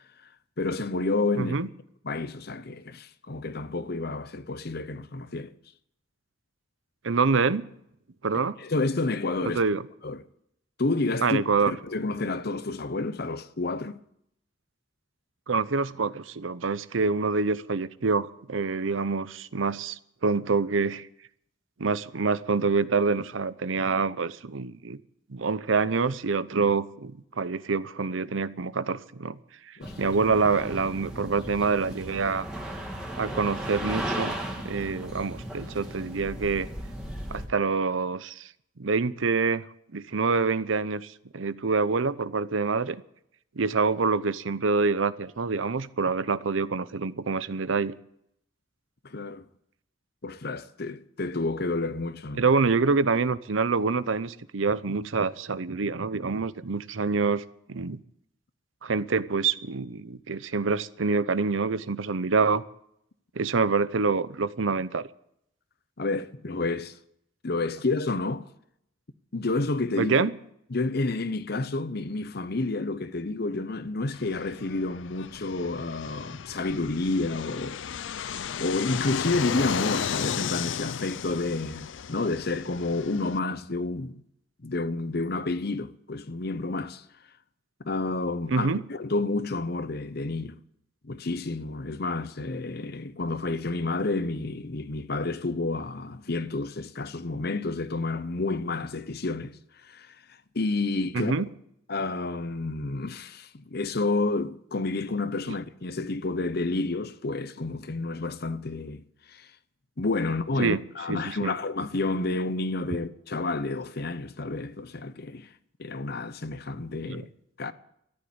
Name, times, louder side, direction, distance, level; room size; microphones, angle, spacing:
voice 1, 0.6-1.5 2.0-5.5 8.6-9.6 10.0-10.2 10.8-11.4 11.8-14.0 29.8-30.1 49.0-49.5 50.2-52.5 66.0-67.0 67.4-68.5 69.3-70.1 70.7-84.2 84.6-87.0 87.8-90.6 91.0-99.6 99.8-100.1 100.5-101.4 101.9-109.0 109.3-109.5 110.0-115.5 115.8-117.2 117.6-117.7, left 3 dB, 55° left, 0.9 m, -30 dB
voice 2, 1.4-1.7 7.0-7.6 8.2-8.5 9.5-9.8 11.2-11.7 15.5-21.1 21.8-25.0 25.3-29.4 30.0-32.5 33.2-34.4 34.6-36.7 37.3-38.5 38.8-39.6 39.9-43.0 43.6-47.9 52.4-58.0 58.8-62.6 63.4-65.1 70.0-70.3 88.5-88.8 101.1-101.5 110.6-110.8 111.1-111.5 117.1-117.3, right 4 dB, 85° right, 0.8 m, -26 dB
sound 1, 29.8-37.5, right 1 dB, 5° right, 2.6 m, -36 dB
Fixed-wing aircraft airplane, 74.1-83.4, left 7 dB, 70° left, 0.5 m, -34 dB
14.0 x 11.5 x 8.7 m
head